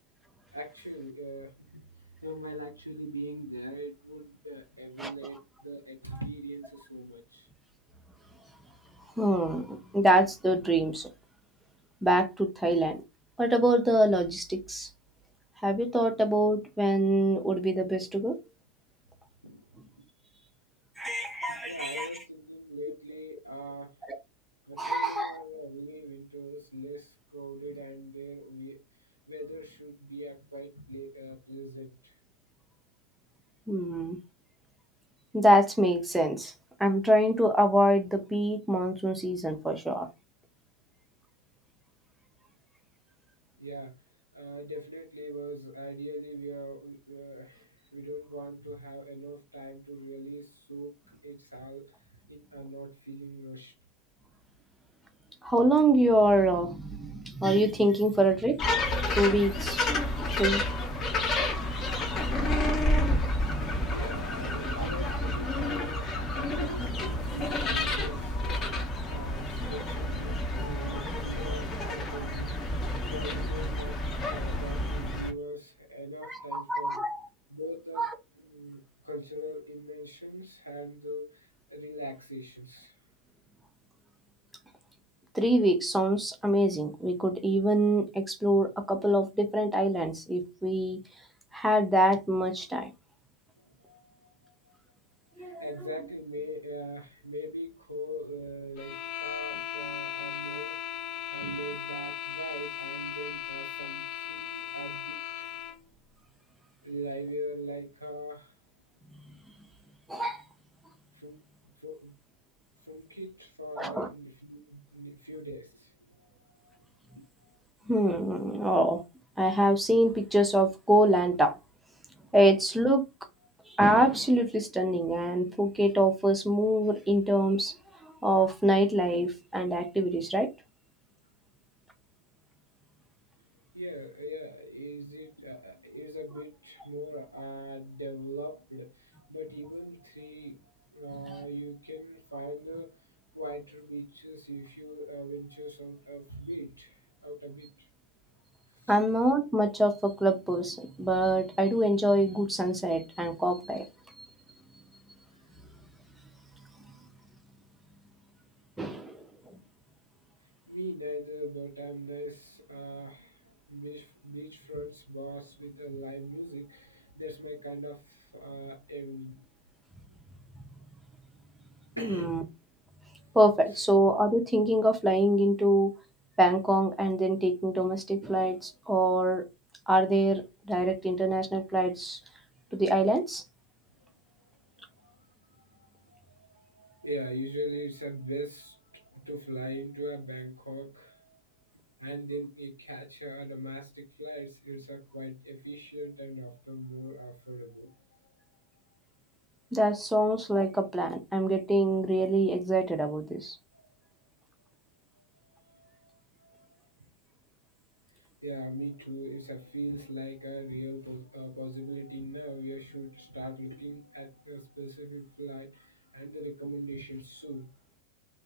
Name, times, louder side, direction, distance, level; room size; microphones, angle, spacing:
voice 1, 0.5-1.8 2.2-7.5 19.4-19.7 21.5-24.0 24.6-32.2 43.6-43.9 44.3-53.7 63.8-72.5 73.1-77.0 77.5-78.1 78.4-83.0 93.6-94.5 95.4-105.6 106.8-108.5 111.1-111.4 111.8-112.1 112.8-116.3 116.6-116.8 117.2-117.3 133.7-140.6 140.9-143.1 143.3-147.9 148.7-149.0 155.3-155.4 160.7-169.4 172.0-172.4 173.2-173.3 173.7-173.9 178.6-178.7 182.7-183.0 184.0-184.1 185.0-185.3 185.7-191.4 192.0-197.9 203.7-203.9 205.2-205.3 205.5-206.7 208.1-217.7, right 1 dB, 90° right, 0.4 m, -41 dB
voice 2, 9.2-11.1 12.0-13.0 13.4-14.9 15.6-18.4 21.0-22.1 24.8-25.4 33.7-34.2 35.3-36.5 36.8-40.1 55.4-58.7 59.1-59.8 60.4-60.6 76.2-77.2 78.0-78.1 85.3-91.0 91.5-92.9 95.4-95.6 110.1-110.4 113.8-114.1 117.9-119.0 119.4-121.6 122.3-123.1 123.7-127.8 128.0-130.5 148.9-153.9 154.2-154.3 158.8-159.6 172.0-172.4 173.3-175.9 176.4-179.5 179.9-182.2 182.7-183.4 199.7-203.6, right 1 dB, 5° right, 0.5 m, -25 dB
sound 1, 58.6-75.3, left 1 dB, 25° left, 0.8 m, -30 dB
sound 2, 98.8-105.8, left 11 dB, 45° left, 0.4 m, -37 dB
2.6 x 2.3 x 2.5 m
figure-of-eight pair, 90°, 0 cm